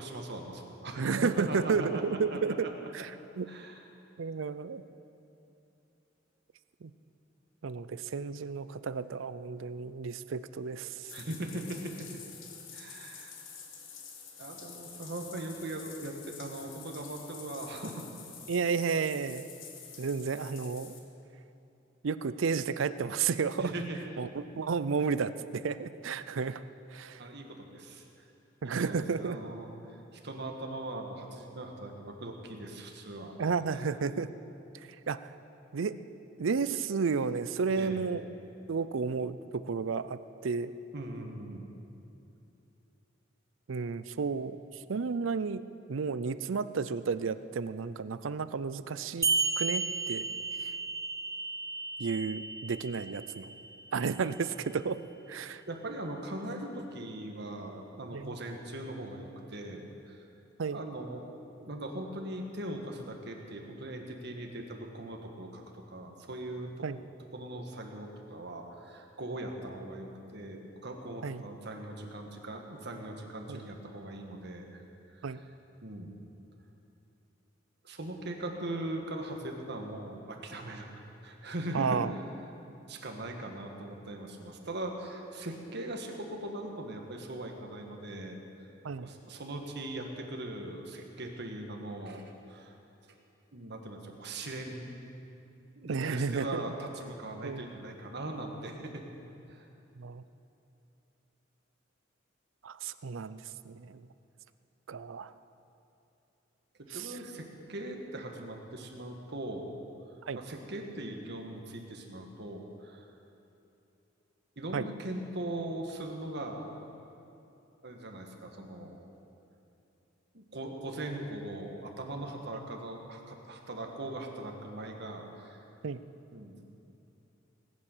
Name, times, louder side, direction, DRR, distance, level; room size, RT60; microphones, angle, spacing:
voice 1, 0.0-2.0 2.3-2.4 3.5-3.8 11.1-11.9 12.7-13.4 14.4-18.0 23.6-24.0 27.2-28.3 28.6-33.3 33.7-33.8 37.7-38.0 40.9-41.7 55.7-60.2 60.7-61.2 61.6-66.7 67.3-74.8 75.1-75.3 75.8-76.1 77.8-80.9 81.2-82.0 82.9-88.4 89.0-92.7 93.5-95.0 95.7-99.0 99.5-99.7 106.9-109.7 110.3-113.1 114.6-116.7 117.8-119.0 120.3-125.6 126.3-126.6, right 1 dB, 60° right, 2 dB, 1.7 m, -40 dB
voice 2, 1.0-2.7 2.9-3.1 3.4-3.5 4.2-4.8 6.8-6.9 7.6-11.1 18.5-19.5 20.0-21.0 22.0-23.7 24.2-26.6 26.9-27.2 28.6-29.4 33.4-34.3 34.7-35.2 35.7-36.0 36.4-38.2 38.7-40.7 43.7-45.6 45.9-49.3 49.6-50.3 50.6-50.7 52.0-53.5 53.9-55.0 55.3-55.6 58.1-58.4 60.6-60.8 66.8-67.0 71.2-71.4 73.5-73.6 75.2-75.4 81.7-82.2 88.8-89.1 95.9-96.6 97.4-97.6 100.0-100.2 102.6-103.4 103.6-104.1 104.9-105.3 106.9-107.2 110.2-110.4 114.7-114.8 125.8-126.0, right 5 dB, 80° right, 14 dB, 0.5 m, -32 dB
Bathtub (filling or washing), 10.9-21.0, left 6 dB, 80° left, 1.6 m, -48 dB
sound 1, 49.2-54.2, right 3 dB, 15° right, 0.4 m, -33 dB
19.5 x 8.8 x 6.7 m, 2.8 s
head